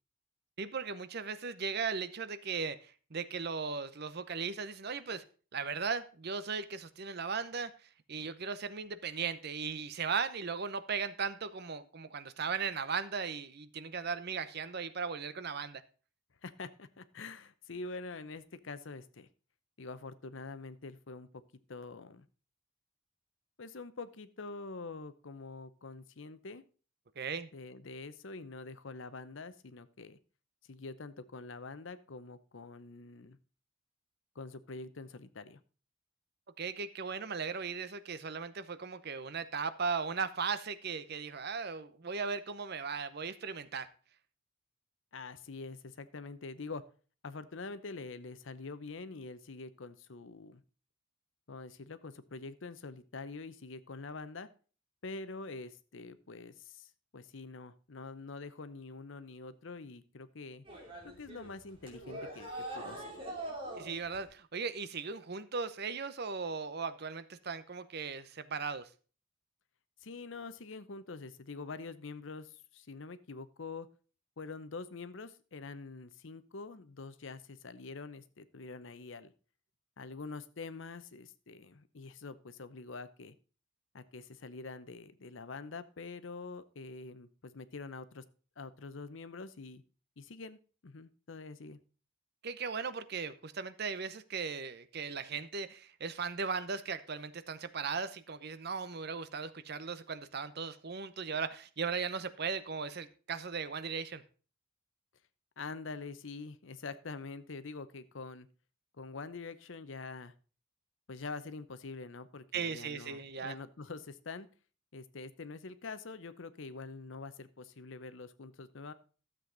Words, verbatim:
Sí, porque muchas veces llega el hecho de que de que los los vocalistas dicen: "Oye, pues, la verdad, yo soy el que sostiene la banda y yo quiero hacerme independiente", y se van y luego no pegan tanto como como cuando estaban en la banda y y tienen que andar migajeando ahí para volver con la banda. Sí, bueno, en este caso, este, digo, afortunadamente él fue un poquito, pues, un poquito como consciente Okey. de de eso y no dejó la banda, sino que siguió tanto con la banda como con con su proyecto en solitario. Okey, qué qué bueno, me alegra oír eso, que solamente fue como que una etapa, una fase que que dijo: "Ah, voy a ver cómo me va, voy a experimentar". Así es, exactamente. Digo, afortunadamente le le salió bien y él sigue con su, ¿cómo decirlo? Con su proyecto en solitario y sigue con la banda, pero, este, pues pues sí, no no no dejó ni uno ni otro y creo que creo que es lo más inteligente que que pudo hacer. Y sí, ¿verdad? Oye, ¿y siguen juntos ellos o o actualmente están como que separados? Sí, no, siguen juntos, este, digo, varios miembros, si no me equivoco, fueron dos miembros, eran cinco, dos ya se salieron, este, tuvieron ahí al algunos temas, este, y eso, pues, obligó a que a que se salieran de de la banda, pero, em, pues, metieron a otros a otros dos miembros y y siguen, ujú, todavía siguen. Qué qué bueno, porque justamente hay veces que que la gente es fan de bandas que actualmente están separadas y como que dices: "No, me hubiera gustado escucharlos cuando estaban todos juntos y ahora y ahora ya no se puede", como es el caso de One Direction. Ándale, sí, exactamente. Digo que con con One Direction ya, pues, ya va a ser imposible, ¿no? Porque Sí, ya sí, no sí, ya ya. no todos están. Este este no es el caso. Yo creo que igual no va a ser posible verlos juntos nueva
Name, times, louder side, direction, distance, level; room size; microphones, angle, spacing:
voice 1, 0.6-5.2 5.5-7.7 8.1-15.8 27.2-27.5 36.6-43.9 63.8-68.9 92.4-104.2 112.5-113.5, right 5 dB, 50° right, 0.7 m, -37 dB
voice 2, 16.4-19.3 19.8-21.3 21.7-22.3 23.6-26.6 27.5-30.2 30.7-33.4 34.3-35.6 45.1-46.8 47.2-50.6 51.5-54.5 55.0-60.6 61.0-63.2 70.0-73.9 74.4-79.3 80.0-83.4 83.9-88.2 88.6-89.8 90.2-91.8 105.6-108.5 108.9-110.3 111.1-114.5 114.9-118.9, left 3 dB, 65° left, 0.7 m, -45 dB
sound 1, 60.7-64.2, right 1 dB, 25° right, 3.0 m, -43 dB
13.0 x 7.7 x 3.9 m
head